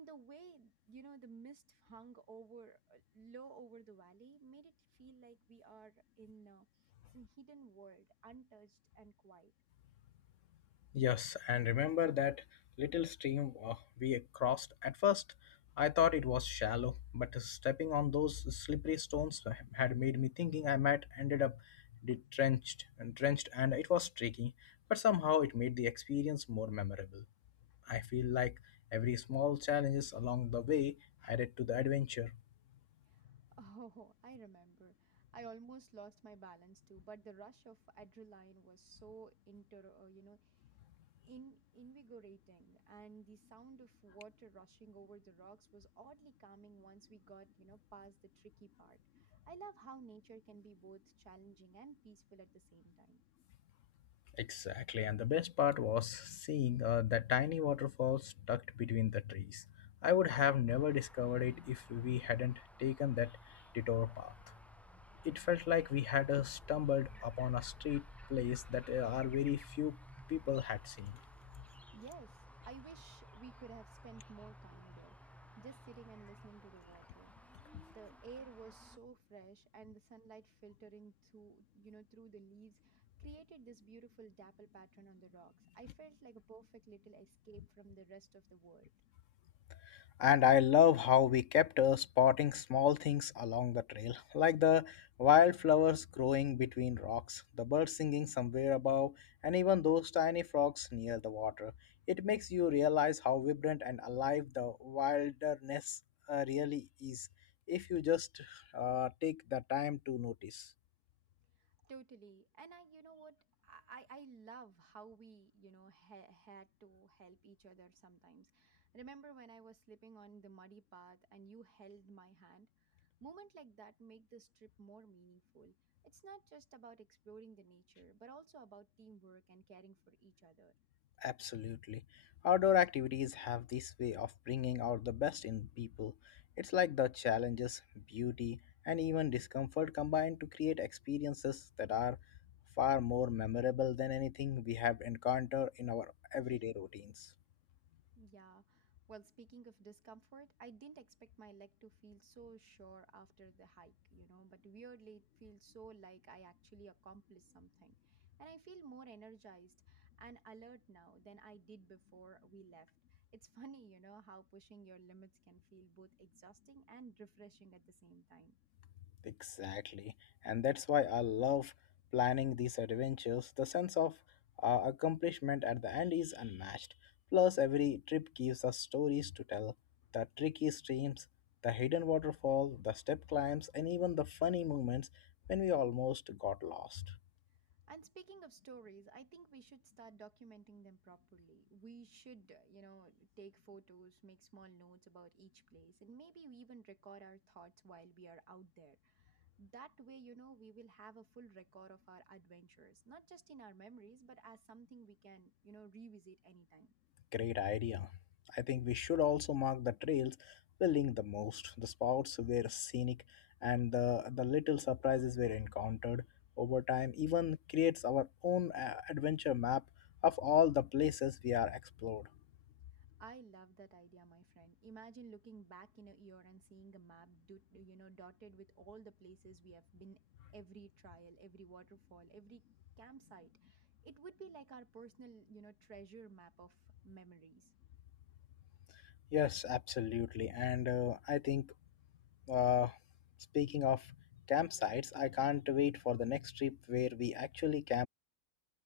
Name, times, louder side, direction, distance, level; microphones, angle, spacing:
voice 1, 0.0-6.7 7.1-9.5 33.1-33.3 33.6-40.6 41.2-53.2 71.9-77.5 77.7-88.9 111.8-122.7 123.2-125.8 126.0-130.7 146.4-146.6 148.2-168.6 187.9-206.9 223.0-230.2 230.5-232.6 233.0-237.6, right 5 dB, 80° right, 2.7 m, -56 dB
voice 2, 10.9-12.4 12.8-15.2 15.8-21.8 22.0-27.2 27.9-28.6 28.9-31.0 31.2-32.3 54.4-59.6 60.0-64.5 65.2-68.0 68.3-70.0 70.3-71.1 89.8-101.7 102.1-106.0 106.3-107.3 107.7-110.7 131.2-132.0 132.4-137.8 138.1-138.6 138.8-142.2 142.8-147.3 169.2-170.1 170.4-171.7 172.1-174.2 174.6-176.9 177.3-179.7 180.1-181.2 181.6-185.1 185.5-187.1 207.3-208.1 208.5-213.2 213.6-216.2 216.6-219.8 220.2-222.3 239.3-241.7 242.5-243.0 243.5-244.1 244.5-248.1, left 10 dB, 65° left, 0.9 m, -34 dB
sound 1, 60.7-79.0, equal, ahead, 3.4 m, -57 dB
omnidirectional pair, 1.6 m